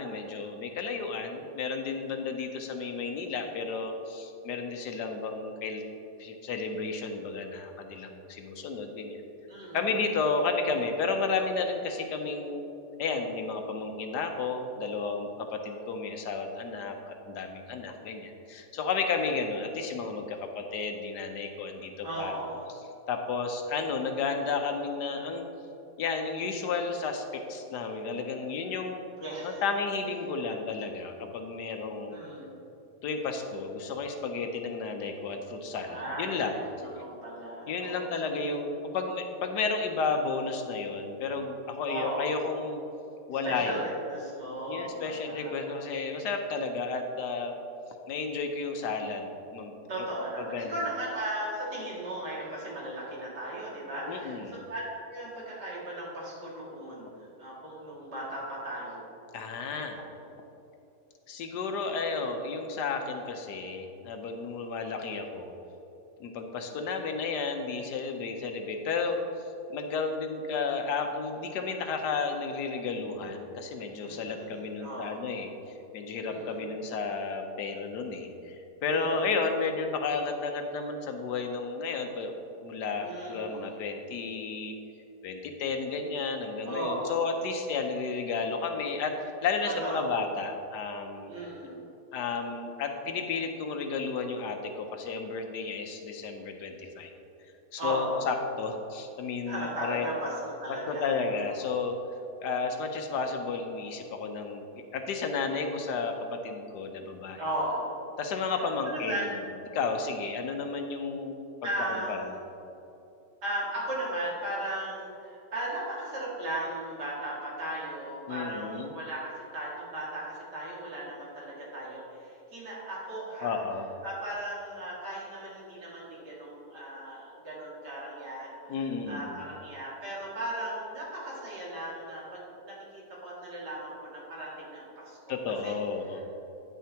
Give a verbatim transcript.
Medyo may kalayuan, meron din banda dito sa may Maynila pero meron din silang bangkelt celebration baga na kanilang sinusunod ganyan. Kami dito kami-kami pero marami na rin kasi kaming ayan may mga pamangkin na ako, dalawang kapatid ko may asawa at anak at ang daming anak ganyan. So kami-kami gano'n at least yung mga magkakapatid, yung nanay ko andito pa. Oo. Tapos ano naghahanda kami na ang 'yan yung usual suspects namin talagang yun yung ang Yes. tanging hiling ko lang talaga kapag merong tuwing Pasko gusto ko yung spaghetti ng nanay ko at fruit salad, yun lang. Ah, Yun lang talaga yung kapag me 'pag merong iba bonus na yun pero ako ayo Oo. ayokong wala Special yun. request mo. Yun ang special request ko kasi masarap talaga at, ah, na-enjoy ko yung salad nung pag Totoo pag naman. Ikaw gano'n. naman, ah, sa tingin mo ngayon kasi malalaki na tayo, 'di ba? So, Mm. ano yung pagkakaiba ng Pasko noon, ah, kung nung bata pa tayo? Ah. Siguro ano, yung sa'kin kasi habang lumalaki ako, yung 'pag Pasko namin ayan, 'di celebrate, celebrate. Pero nagkaroon din ka ah, hindi kami nakaka nagreregaluhan kasi medyo salat kami nun sa ano, Oo. eh, medyo hirap kami nun sa pera nun, eh. Pero ayun, medyo nakaangat-angat naman sa buhay nung ngayon pa mula mula mga Hmm. twenty twenty ten ganyan hanggang ngayon. So Oo. at least 'yan nagreregalo kami at lalo na sa mga Totoo. bata, um Mm. Um, at pinipilit kong regaluhan yung ate ko kasi ang birthday niya is December twenty five. So, Oo. sakto. I mean, Ah, talagang right Pasko Pasko talaga. talaga. So, ah, as much as possible umiisip ako ng at least sa nanay ko, sa kapatid ko na babae. Oo. Tas sa mga Ako pamangkin. naman Ikaw, sige ano naman yung pagkakumpara mo? Um, um, ako naman parang, ah, napakasarap lang nung bata pa tayo. Parang Mm. wala kasi tayo nung bata kasi tayo wala naman talaga tayong hina ako, ha, ah, Oo. parang, ah, kahit naman hindi naman din gano'ng, ah, gano'n karangya ah, Mm. karangya, pero parang napakasaya lang na 'pag nakikita ko at nalalaman ko na parating na ang Pasko Totoo, kasi oo.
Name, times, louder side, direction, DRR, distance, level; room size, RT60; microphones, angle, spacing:
voice 1, 0.0-5.9 6.2-9.2 9.7-12.6 13.0-22.4 23.1-25.4 26.0-29.1 29.4-32.2 33.0-36.6 37.7-42.8 43.3-43.8 44.7-47.5 48.1-50.1 50.4-50.7 54.1-54.6 59.3-60.0 61.3-65.5 66.2-69.2 69.7-75.5 75.9-78.6 78.8-82.3 82.6-84.8 85.2-91.3 92.1-97.1 97.7-100.1 100.7-102.0 102.4-104.6 104.9-107.4 108.2-109.1 109.7-111.4 112.1-112.2 112.6-112.7 118.3-118.9 123.4-123.9 128.7-129.4 135.3-136.2, left 4 dB, 80° left, 4 dB, 1.4 m, -32 dB
voice 2, 9.5-9.8 22.0-22.7 29.2-29.6 32.1-32.5 35.8-38.1 41.9-42.3 43.4-45.8 49.9-54.8 55.1-59.1 59.7-60.1 74.0-75.2 76.2-76.6 78.9-79.3 83.0-83.8 86.6-87.3 89.6-90.2 91.3-91.8 97.8-98.3 99.5-101.4 102.6-102.8 107.4-108.0 108.8-109.4 111.6-112.4 113.4-123.6 124.0-135.7 136.0-136.2, right 1 dB, 75° right, -7 dB, 2.9 m, -37 dB
9.4 x 9.1 x 2.9 m, 2.9 s
omnidirectional pair, 1.8 m